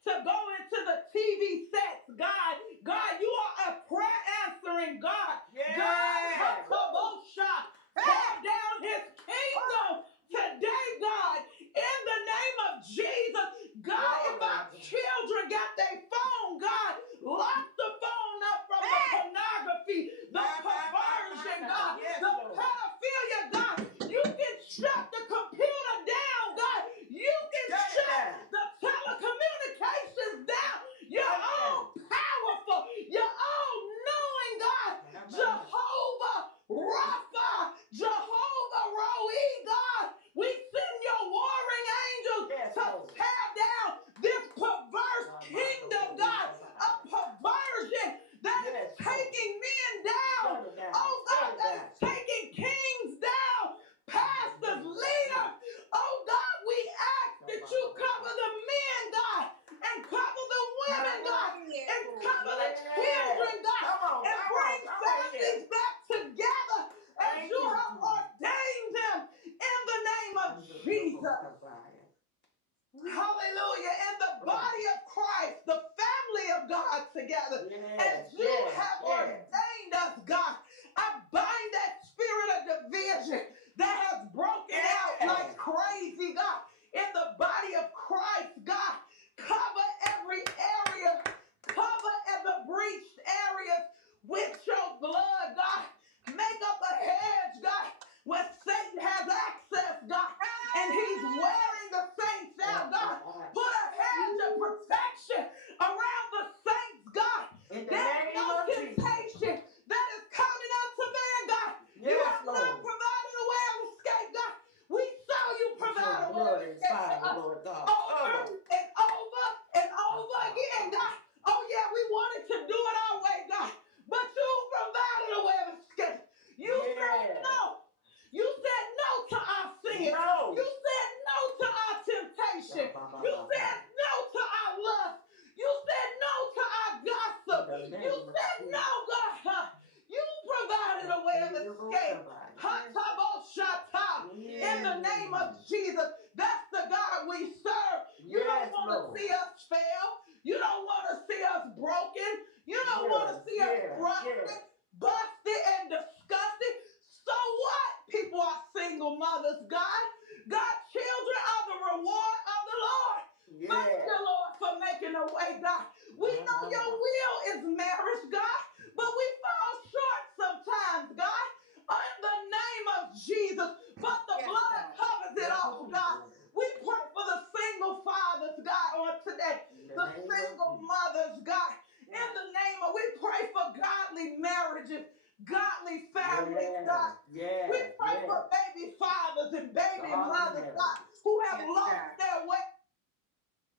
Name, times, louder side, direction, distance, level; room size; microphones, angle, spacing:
voice 1, 0.1-5.4 5.7-7.7 8.1-9.9 10.3-18.8 19.1-20.0 20.3-23.8 24.1-24.5 24.8-28.2 28.5-31.8 32.1-40.1 40.4-42.5 42.8-42.9 43.2-48.7 49.0-50.6 50.9-59.5 59.8-61.5 61.9-62.7 63.0-63.9 64.2-66.8 67.2-71.5 73.0-77.6 78.0-79.2 79.5-81.9 82.2-83.4 83.8-86.6 86.9-89.0 89.4-91.1 91.8-93.8 94.2-95.9 96.3-97.9 98.3-100.3 100.7-103.2 103.5-107.5 107.9-109.6 109.9-111.7 112.0-114.5 114.9-116.5 116.8-117.4 117.9-118.4 118.7-121.2 121.4-123.7 124.1-126.2 126.6-127.2 127.4-127.7 128.3-130.2 130.6-132.9 133.2-135.1 135.6-139.7 140.1-141.6 141.9-142.2 142.6-144.2 144.6-146.1 146.3-148.0 148.3-149.4 149.7-150.1 150.4-152.4 152.7-154.2 154.9-156.0 156.3-156.9 157.3-163.2 163.7-171.5 171.9-176.2 176.5-179.6 180.0-181.8 182.1-185.0 185.4-187.1 187.7-191.0 191.2-192.6, left 4 dB, 80° left, 0.8 m, -31 dB
voice 2, 5.5-6.7 10.3-10.5 13.9-14.8 20.3-22.7 27.7-28.4 31.2-31.8 35.1-35.6 42.5-43.1 45.2-46.3 46.7-46.8 48.6-49.3 50.4-51.9 54.6-55.4 57.4-57.9 62.4-63.5 63.8-65.6 67.2-68.0 70.5-72.1 72.9-73.8 74.4-74.7 77.6-79.4 84.7-85.5 102.6-103.5 104.1-104.9 107.7-109.2 112.0-112.8 116.0-118.5 120.5-120.9 126.6-127.6 129.9-130.6 132.7-133.7 137.5-138.3 138.6-138.7 141.0-142.7 144.2-145.6 148.2-149.3 152.9-154.6 163.5-164.2 166.2-167.0 175.4-176.3 179.7-180.8 186.2-188.4 190.0-190.8, left 2 dB, 25° left, 1.0 m, -36 dB
voice 3, 6.7-7.1 8.0-8.3 9.5-9.9 18.8-19.2 23.5-24.4 26.5-26.6 36.7-37.1 60.9-62.3 91.7-91.8 96.3-96.4 100.4-101.7 118.3-118.6 142.7-142.9 144.5-144.9 174.0-174.1 174.4-174.9 182.1-182.3 185.5-185.6 191.5-192.1, right 9 dB, 30° right, 0.7 m, -35 dB
4.8 x 3.1 x 2.4 m
hypercardioid pair, 80°, 43 cm